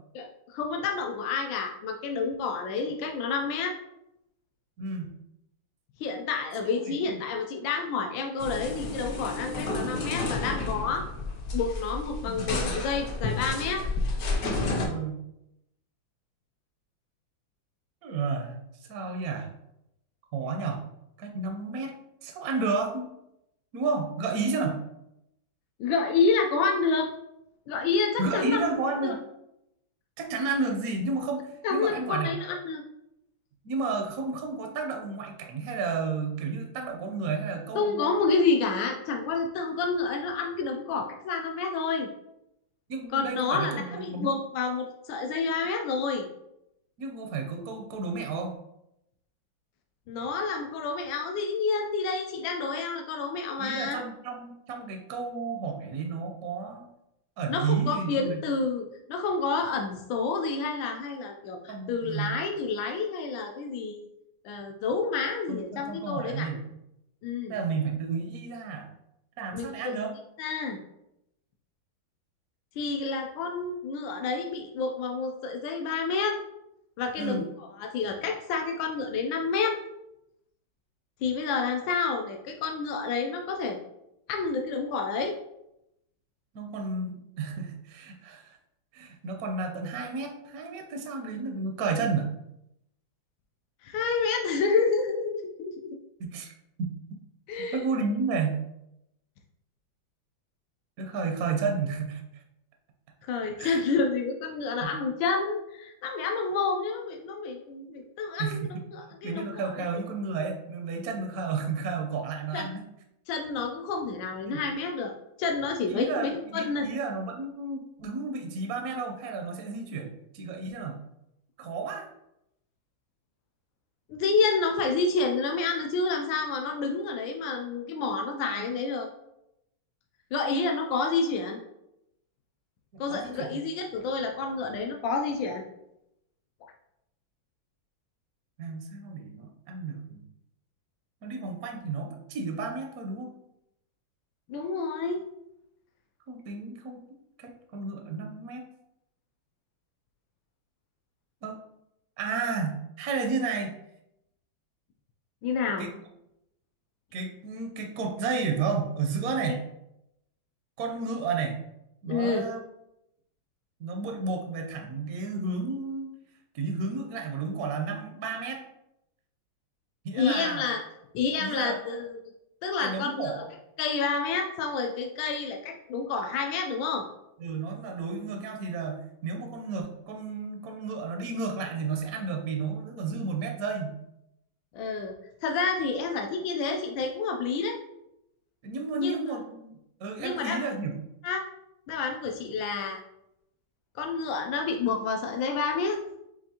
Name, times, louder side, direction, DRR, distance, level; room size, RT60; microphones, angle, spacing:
voice 1, 0.1-3.7 6.0-11.0 11.5-13.8 25.8-27.1 27.7-28.6 29.0-29.1 31.6-32.8 37.7-42.1 43.1-46.3 50.1-54.0 57.5-64.0 64.4-66.5 67.2-67.5 69.5-69.9 70.4-70.8 72.8-76.4 77.0-79.7 81.2-83.8 84.3-85.3 93.8-95.9 97.5-97.8 103.3-109.5 109.8-109.9 112.5-112.7 113.3-115.1 115.4-116.9 124.1-129.1 130.3-131.6 133.0-135.6 144.5-145.2 155.4-155.9 159.5-159.6 162.1-162.5 170.1-170.8 171.1-172.2 172.6-173.4 173.8-177.0 184.7-185.1 185.4-187.8 189.0-189.1 190.2-190.7 191.2-191.4 191.9-193.0 194.0-196.0, left 4 dB, 80° left, 2 dB, 1.3 m, -29 dB
voice 2, 4.8-5.1 6.8-7.2 12.2-12.4 14.8-15.2 18.0-18.6 18.9-19.5 20.3-20.8 21.2-21.9 22.2-23.1 23.7-24.8 28.2-29.2 30.2-32.3 33.6-38.0 42.9-44.3 47.0-48.6 53.6-56.9 57.4-58.4 61.7-62.3 65.5-66.6 67.5-68.9 69.4-70.1 77.2-77.4 86.5-88.6 88.9-92.3 96.2-96.5 96.8-96.9 97.7-98.6 101.0-102.4 103.6-103.8 108.4-108.6 109.2-112.8 114.5-114.6 115.9-121.0 121.6-122.1 128.5-128.7 130.5-130.6 132.9-133.6 138.6-140.2 141.2-143.3 146.3-147.0 147.4-148.6 151.4-151.6 152.2-153.7 155.8-155.9 157.1-159.6 160.8-161.6 162.0-162.6 163.8-166.1 166.5-168.6 170.0-170.6 171.4-171.8 172.8-173.4 177.4-184.0 188.6-191.0, right 4 dB, 65° right, 3 dB, 0.9 m, -32 dB
sound 1, 8.4-14.9, left 2 dB, 60° left, 1.0 m, -31 dB
7.0 x 2.5 x 2.8 m, 0.83 s
omnidirectional pair, 2.1 m